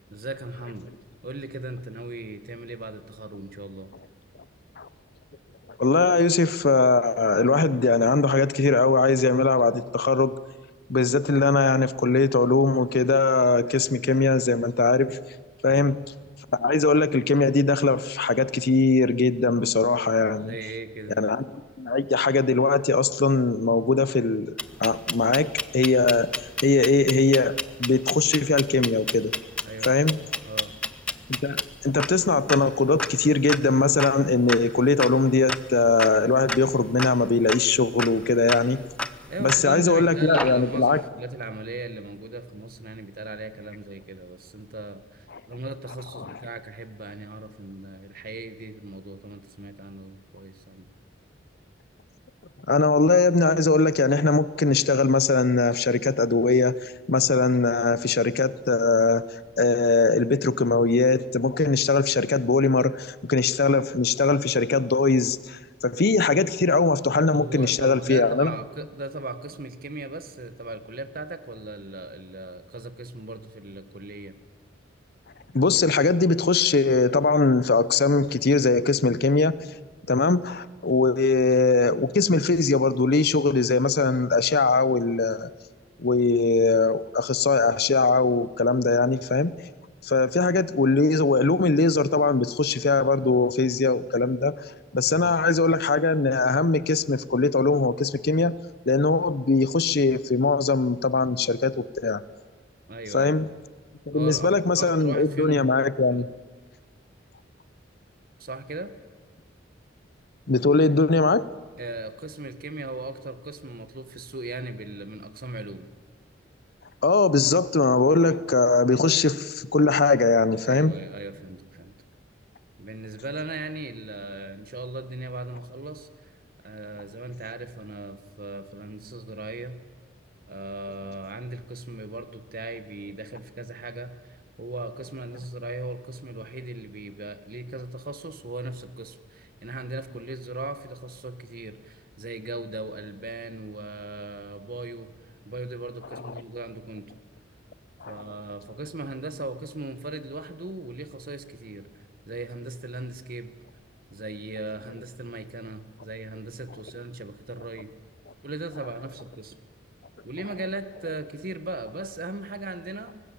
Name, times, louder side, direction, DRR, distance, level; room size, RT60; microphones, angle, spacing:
voice 1, 0.1-0.9 1.2-3.9 15.7-16.0 20.3-21.2 29.6-30.0 30.4-30.7 39.3-50.9 67.3-74.4 75.8-76.0 95.1-95.4 102.9-103.6 104.1-105.7 106.1-106.2 108.4-109.0 111.8-115.9 120.6-121.9 122.8-126.3 126.6-129.8 130.5-134.2 134.6-147.2 148.1-151.9 152.3-153.5 154.1-157.9 158.4-159.6 160.2-163.3, right 2 dB, 50° right, 13 dB, 1.4 m, -37 dB
voice 2, 5.8-10.3 10.9-15.2 15.6-15.9 16.5-20.5 21.2-21.4 21.8-24.5 24.8-26.3 26.6-29.3 29.9-30.2 31.3-38.8 39.4-41.0 52.7-59.2 59.6-68.5 75.5-79.5 80.1-85.5 86.0-89.5 90.0-94.5 94.9-98.5 98.9-102.2 103.1-103.5 104.1-106.3 110.5-111.5 117.0-120.9 148.0-148.1, left 3 dB, 55° left, 18 dB, 0.8 m, -21 dB
sound 1, 24.6-39.9 40.3-41.0, left 2 dB, 5° left, 0.6 m, -32 dB
23.5 x 19.5 x 8.6 m, 1.4 s
head